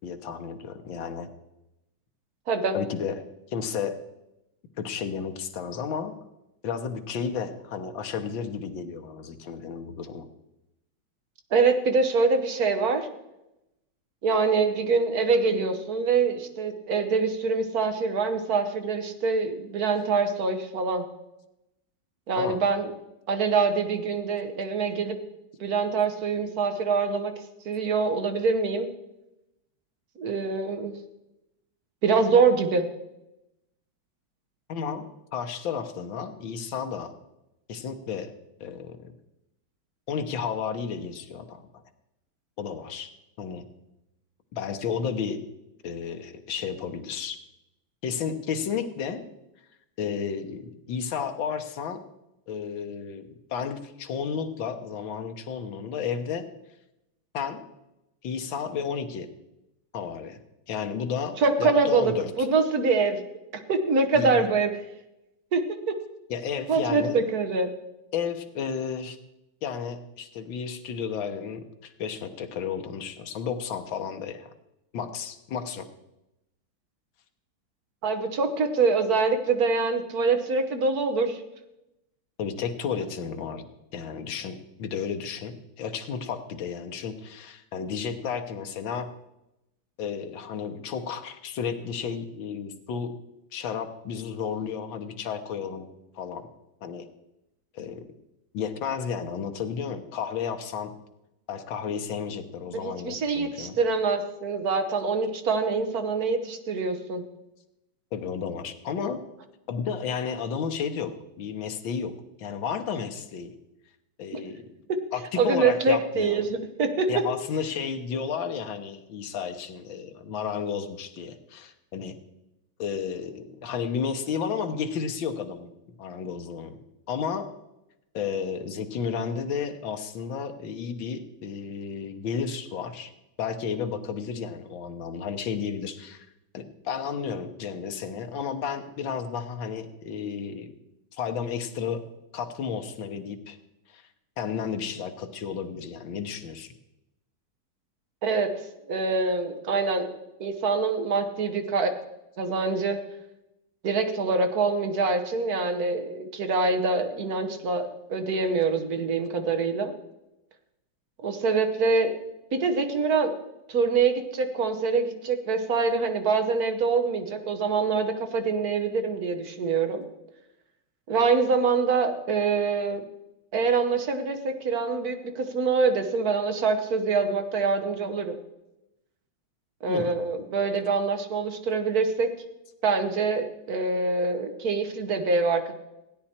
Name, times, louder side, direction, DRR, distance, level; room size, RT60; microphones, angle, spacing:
voice 1, 0.0-1.3 2.7-4.0 4.8-6.1 6.6-10.3 22.4-22.6 34.7-37.1 37.7-38.3 38.6-39.0 40.1-41.6 42.6-43.1 43.4-43.7 44.5-45.4 45.8-47.4 48.0-49.2 50.0-52.0 52.5-56.5 57.3-57.6 58.2-59.3 59.9-60.4 60.7-62.5 64.1-64.5 66.3-67.2 68.1-69.2 69.6-74.5 74.9-75.9 82.4-83.7 83.9-89.1 90.0-93.1 93.5-95.9 96.2-96.5 96.8-97.1 97.7-98.1 98.5-100.9 101.5-103.8 108.1-109.2 109.7-113.6 114.2-114.7 115.1-116.4 117.1-122.2 122.8-126.8 127.1-127.5 128.1-133.1 133.4-136.3 136.5-140.7 141.1-142.0 142.3-143.6 143.9-144.0 144.4-146.7 179.9-180.1, left 6 dB, 80° left, 7 dB, 1.8 m, -32 dB
voice 2, 2.5-2.8 11.5-13.1 14.2-21.0 22.3-22.9 23.3-25.2 25.6-27.3 27.6-28.9 30.2-30.9 32.0-32.9 61.4-63.2 63.7-64.7 65.5-65.9 66.7-67.7 78.0-81.4 102.7-107.2 114.3-114.4 114.9-115.0 115.4-117.1 148.2-148.5 148.9-150.1 150.4-151.9 152.4-153.0 153.8-159.9 161.2-162.1 162.5-163.3 163.7-170.0 171.1-173.1 173.5-178.4 179.8-182.3 182.8-185.7, right 4 dB, 55° right, 6 dB, 1.6 m, -25 dB
16.5 x 9.7 x 4.3 m, 0.91 s
omnidirectional pair, 2.1 m